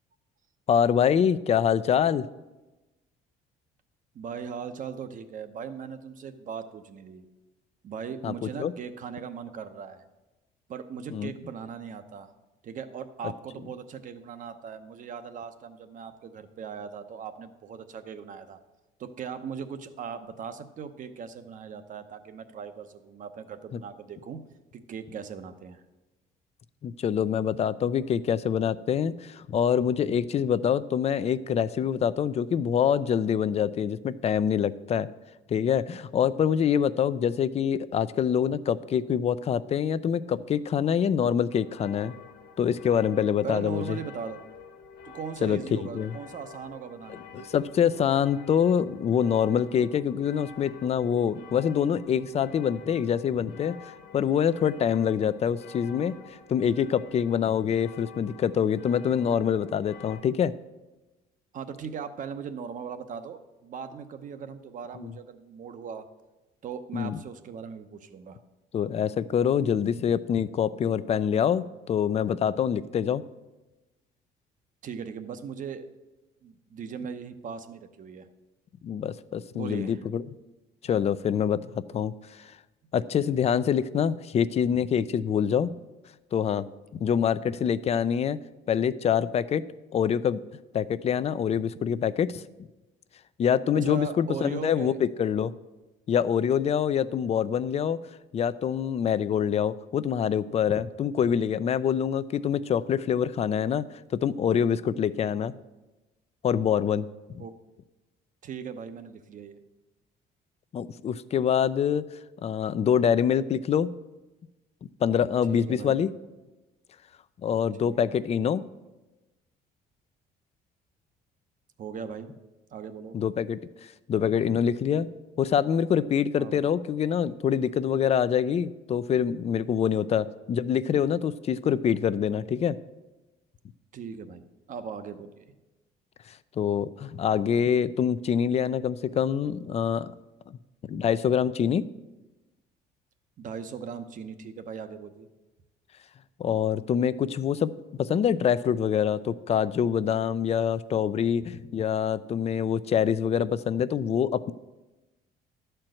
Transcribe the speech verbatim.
और भाई क्या हाल चाल। भाई हाल चाल तो ठीक है भाई। मैंने तुमसे एक बात पूछनी थी। भाई हाँ मुझे ना पूछो। केक खाने का मन कर रहा है, पर मुझे केक हम्म। बनाना नहीं आता। ठीक है, और आपको तो अच्छा। बहुत अच्छा केक बनाना आता है। मुझे याद है लास्ट टाइम जब मैं आपके घर पे आया था तो आपने बहुत अच्छा केक बनाया था। तो क्या आप मुझे कुछ आ, बता सकते हो केक कैसे बनाया जाता है, ताकि मैं ट्राई कर सकूं, मैं अपने घर पे बना कर देखूं कि केक कैसे बनाते हैं। चलो मैं बताता हूँ कि केक कैसे बनाते हैं। और मुझे एक चीज़ बताओ, तो मैं एक रेसिपी बताता हूँ जो कि बहुत जल्दी बन जाती है, जिसमें टाइम नहीं लगता है। ठीक है। और पर मुझे ये बताओ, जैसे कि आजकल लोग ना कप केक भी बहुत खाते हैं, या तुम्हें कप केक खाना है या नॉर्मल केक खाना है? तो इसके बारे में पहले भाई बता दो मुझे। नॉर्मली बता दो, तो कौन सा चलो इजी ठीक होगा, है। कौन सा आसान होगा बनाने में। सबसे आसान तो वो नॉर्मल केक है, क्योंकि ना उसमें इतना वो, वैसे दोनों एक साथ ही बनते हैं, एक जैसे ही बनते हैं, पर वो है ना थोड़ा टाइम लग जाता है उस चीज़ में। तुम एक एक कप केक बनाओगे फिर उसमें दिक्कत होगी, तो मैं तुम्हें नॉर्मल बता देता हूँ, ठीक है। हाँ तो ठीक है, आप पहले मुझे नॉर्मल वाला बता दो। बाद में कभी अगर हम दोबारा, मुझे अगर मूड हुआ तो मैं हम्म। आपसे उसके बारे में भी पूछ लूंगा। तो ऐसा करो, जल्दी से अपनी कॉपी और पेन ले आओ, तो मैं बताता हूँ, लिखते जाओ। ठीक है ठीक है, बस मुझे दीजिए, मैं यहीं पास में ही रखी हुई है। बस बस बोलिए। जल्दी पकड़ो। चलो फिर मैं बताता हूँ। अच्छे से ध्यान से लिखना, ये चीज़ नहीं है कि एक चीज़ भूल जाओ। तो हाँ, जो मार्केट से लेके आनी है, पहले चार पैकेट ओरियो का पैकेट ले आना, ओरियो बिस्कुट के पैकेट्स। या तुम्हें जो अच्छा, बिस्कुट पसंद ओरियो है के। वो पिक कर लो। या ओरियो ले आओ, या तुम बॉर्बन ले आओ, या तुम मैरीगोल्ड ले आओ, वो तुम्हारे ऊपर है, तुम कोई भी लेके। मैं बोलूँगा कि तुम्हें चॉकलेट फ्लेवर खाना है ना, तो तुम ओरियो बिस्कुट लेके आना, और बॉर्बन। ओ, ठीक है भाई, मैंने लिख लिया ये। उस- उसके बाद अ, दो डेयरी मिल्क लिख लो, पंद्रह बीस ठीक है बीस भाई। वाली। और दो ठीक है, पैकेट इनो। हो गया भाई, आगे बोलो। दो पैकेट दो पैकेट इनो लिख लिया। और साथ में मेरे को रिपीट करते हाँ। रहो, क्योंकि ना थोड़ी दिक्कत वगैरह आ जाएगी, तो फिर मेरे को वो नहीं होता। जब लिख रहे हो ना, तो उस चीज़ को रिपीट कर देना, ठीक है। ठीक है भाई, आप आगे बोलिए। तो आगे तुम चीनी ले आना, कम से कम ढाई सौ ग्राम चीनी। ढाई सौ ग्राम चीनी, ठीक है भाई, आगे बोलिए। और तुम्हें कुछ वो सब पसंद है, ड्राई फ्रूट वगैरह, तो काजू बादाम या स्ट्रॉबेरी, या तुम्हें वो चेरीज वगैरह पसंद है, तो वो अप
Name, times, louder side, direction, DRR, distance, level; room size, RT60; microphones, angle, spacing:
voice 1, 0.7-2.2 8.2-8.3 8.6-8.7 11.1-11.3 26.8-35.1 35.5-42.1 42.6-44.0 45.4-46.1 47.5-53.8 54.1-56.2 56.5-60.5 65.0-65.1 66.9-67.2 68.7-73.2 78.8-80.2 80.8-82.1 82.4-82.5 82.9-85.7 86.3-86.7 87.0-88.4 88.7-89.7 89.9-90.4 90.7-92.4 93.4-95.5 96.1-98.0 98.3-103.8 104.1-105.5 106.4-107.1 110.7-112.1 112.4-113.9 115.0-116.1 117.4-118.6 123.1-123.6 124.1-125.1 125.4-132.8 136.3-140.1 140.5-140.6 140.9-141.9 146.4-147.7 148.0-154.5, left 8 dB, 40° left, 16 dB, 0.4 m, -25 dB
voice 2, 4.1-7.3 7.8-10.0 10.7-12.3 12.6-18.6 19.0-24.4 24.7-25.8 43.2-44.4 45.1-47.5 61.5-66.1 66.6-68.4 74.8-75.9 76.4-78.3 79.5-80.0 93.7-95.0 107.4-107.5 108.4-109.6 115.5-116.0 117.8-118.2 121.8-122.3 122.7-123.2 126.4-126.6 133.9-134.4 134.7-135.5 143.4-145.3, right 6 dB, 50° right, 9 dB, 0.9 m, -39 dB
sound 1, 41.5-60.2, left 7 dB, 70° left, 1.4 m, -49 dB
11.5 x 4.5 x 7.7 m, 1.1 s
cardioid pair, 110°, 17 cm